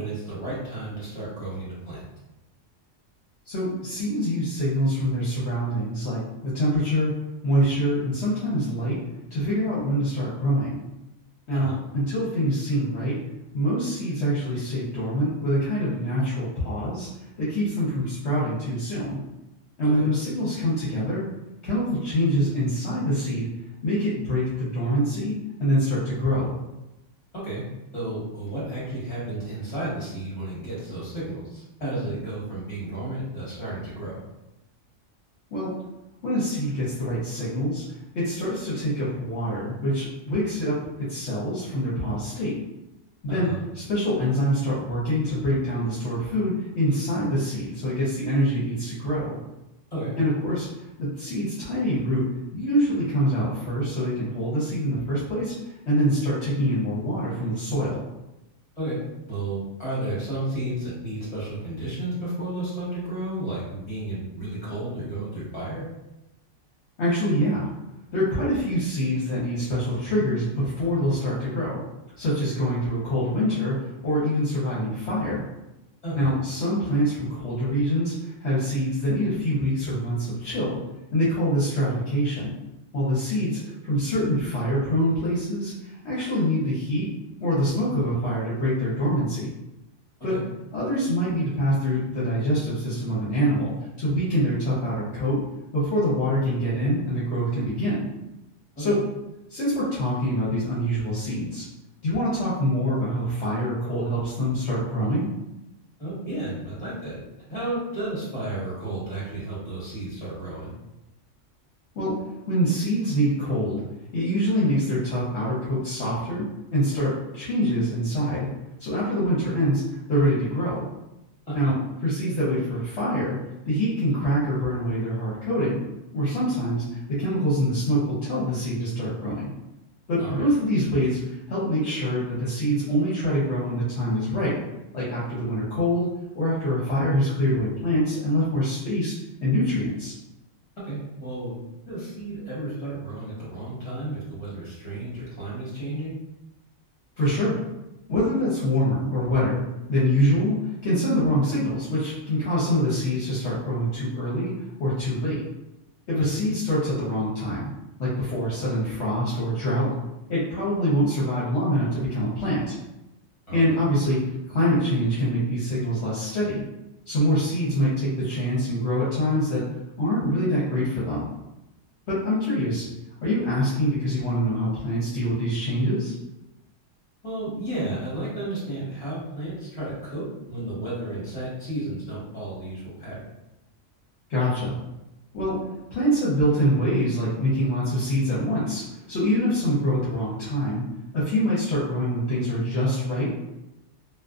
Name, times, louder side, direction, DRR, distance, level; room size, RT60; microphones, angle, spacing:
voice 1, 0.0-2.0 11.5-11.8 19.8-20.1 27.3-27.6 27.9-34.2 43.3-43.6 49.9-50.1 58.8-59.0 59.3-65.8 76.0-76.3 90.3-90.4 98.7-98.9 106.0-107.2 107.5-110.7 121.5-121.7 130.2-130.5 140.9-141.6 141.9-146.1 156.1-156.3 163.5-163.8 172.7-172.8 177.2-183.2, right 1 dB, 30° left, -8 dB, 1.3 m, -32 dB
voice 2, 3.5-7.1 7.4-9.0 9.3-10.8 11.5-13.2 13.5-19.2 19.8-21.2 21.6-23.5 23.8-25.3 25.6-26.5 35.5-35.7 36.2-37.8 38.1-40.8 41.1-42.5 43.2-43.5 43.7-49.4 50.2-52.3 52.5-58.0 67.0-67.7 68.1-71.8 72.2-75.4 76.2-80.8 81.1-82.5 82.9-87.1 87.4-89.5 90.2-90.3 90.7-93.7 94.0-95.4 95.7-98.1 98.8-99.0 99.5-101.6 102.0-105.3 112.0-112.1 112.5-113.8 114.1-116.4 116.7-118.5 118.8-120.9 121.5-121.8 122.0-123.4 123.7-125.8 126.1-129.5 130.1-134.5 134.9-136.1 136.3-139.1 139.4-140.1 147.2-147.6 148.1-149.6 149.9-155.4 156.1-157.7 158.0-159.9 160.3-162.8 163.5-166.6 167.1-169.6 170.0-171.3 172.1-172.9 173.2-176.1 184.3-184.7 185.3-185.6 185.9-190.8 191.1-193.3, equal, 65° left, -8 dB, 0.9 m, -25 dB
2.4 x 2.3 x 2.3 m, 0.93 s
omnidirectional pair, 1.3 m